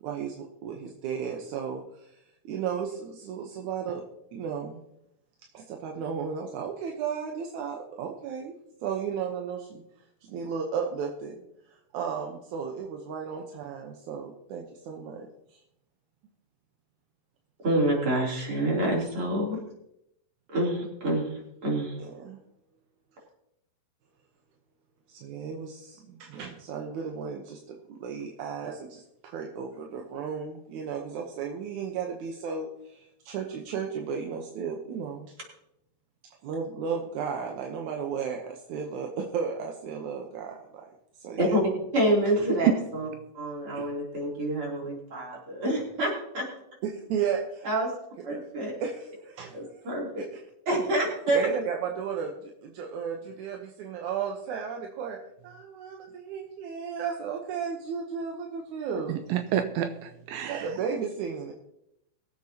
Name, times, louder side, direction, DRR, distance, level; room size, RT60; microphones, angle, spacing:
voice 1, 0.0-2.1 2.4-4.0 4.3-4.8 5.5-8.5 8.8-9.8 10.3-11.4 11.7-15.6 22.0-22.4 25.1-35.3 36.4-40.9 41.2-41.6 46.8-47.7 48.3-48.4 48.8-49.8 50.2-50.4 51.3-55.2 55.4-59.2 60.5-61.5, right 6 dB, 70° right, 1 dB, 2.1 m, -34 dB
voice 2, 17.6-19.6 20.5-22.0 41.4-41.6 41.9-43.1 43.3-46.5 47.6-47.9 48.2-48.7 49.5-50.1 50.7-51.4, right 1 dB, 40° right, -3 dB, 3.8 m, -27 dB
voice 3, 59.1-60.7, right 10 dB, 85° right, 8 dB, 2.4 m, -30 dB
22.5 x 8.0 x 2.9 m, 0.80 s
omnidirectional pair, 4.1 m